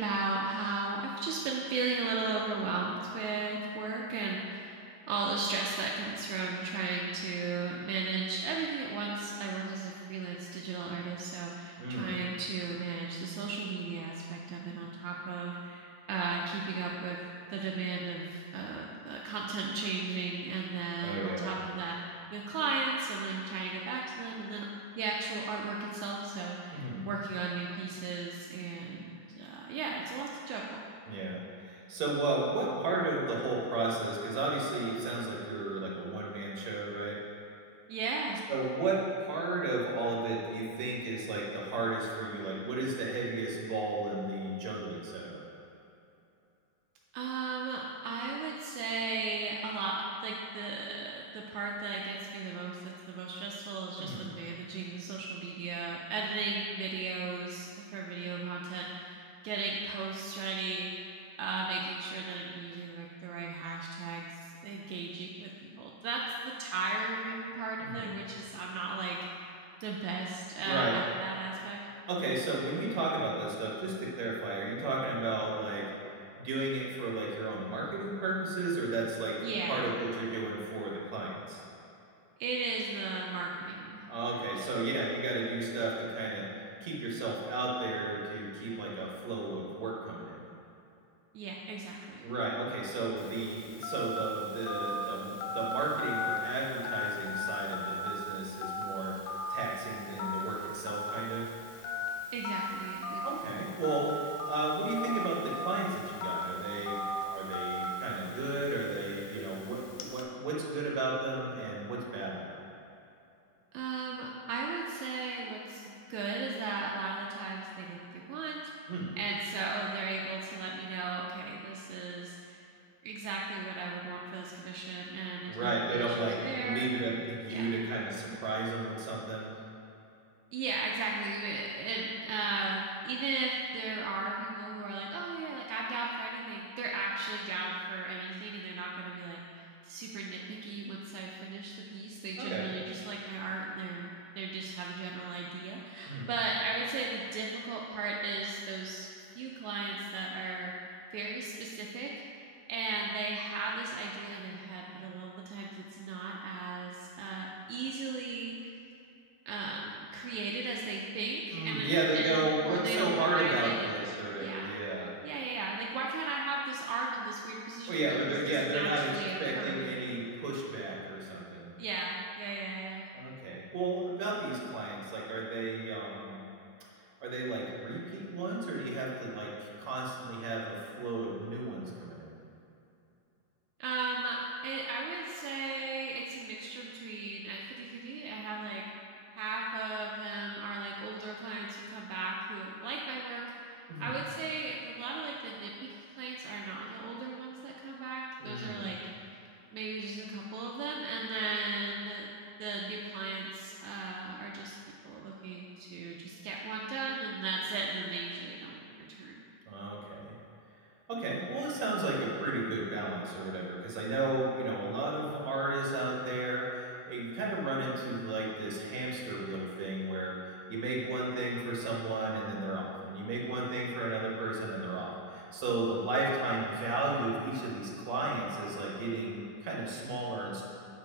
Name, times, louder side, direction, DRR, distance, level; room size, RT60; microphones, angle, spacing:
voice 1, 0.0-4.8 5.1-17.2 17.5-22.0 22.3-24.7 25.0-30.8 37.9-38.4 47.1-61.1 61.4-69.2 69.8-71.8 79.4-79.9 82.4-84.1 84.5-84.7 91.3-92.3 102.3-103.2 113.7-122.7 123.0-126.9 127.5-127.7 130.5-144.1 144.4-158.7 159.5-163.9 164.4-164.7 165.2-170.1 171.8-173.1 183.8-188.8 189.3-199.4 199.7-202.3 202.6-204.8 205.0-209.4, right 4 dB, 80° right, -2 dB, 1.7 m, -36 dB
voice 2, 11.8-12.1 21.0-21.5 26.7-27.1 31.1-37.2 38.5-45.4 54.0-54.3 67.8-68.1 70.6-71.0 72.1-75.9 76.4-81.6 84.1-86.5 86.8-90.4 92.2-99.1 99.5-101.5 103.2-112.6 118.9-119.1 125.5-129.5 142.4-142.7 146.1-146.3 161.5-165.1 167.9-169.1 169.4-171.7 173.1-176.4 177.2-182.4 193.9-194.2 198.4-198.9 209.7-210.3 211.1-230.6, right 2 dB, 65° right, -3 dB, 2.2 m, -34 dB
Telephone, 93.2-110.2, left 1 dB, 90° left, 2.3 m, -38 dB
7.7 x 4.6 x 5.0 m, 2.8 s
omnidirectional pair, 3.8 m